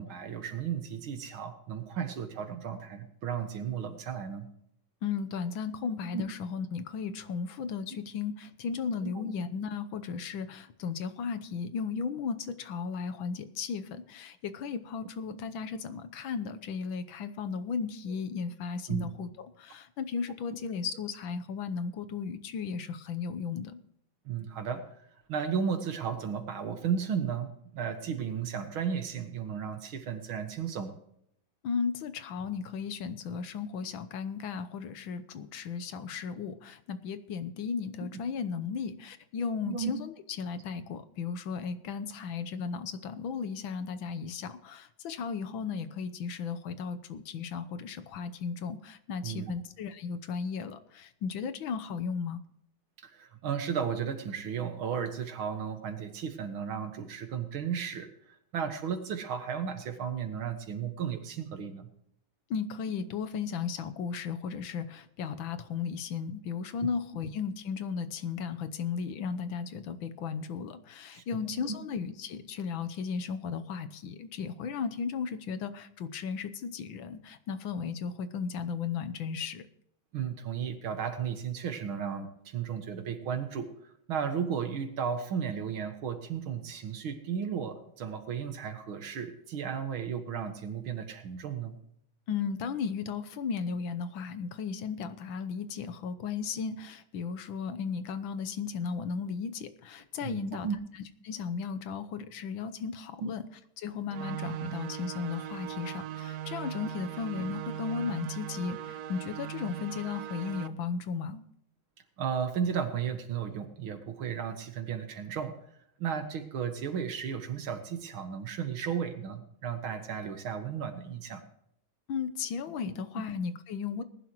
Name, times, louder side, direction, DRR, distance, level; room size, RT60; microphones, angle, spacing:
voice 1, 0.0-4.5 6.1-6.2 9.0-9.3 18.9-19.1 24.3-24.9 25.3-30.9 39.6-39.9 49.2-49.5 53.0-61.9 71.1-71.4 71.6-71.8 80.1-83.7 84.1-91.8 100.2-100.8 103.2-103.3 112.2-115.5 116.0-121.4, right 7 dB, 80° right, 8 dB, 2.3 m, -34 dB
voice 2, 5.0-23.8 31.6-40.1 40.4-52.4 62.5-79.6 92.3-100.7 101.2-103.4 103.8-111.4 122.1-124.0, left 6 dB, 75° left, 11 dB, 1.6 m, -35 dB
sound 1, 104.1-110.7, right 12 dB, 65° right, 1.0 m, -39 dB
20.0 x 11.5 x 3.0 m, 0.73 s
omnidirectional pair, 2.2 m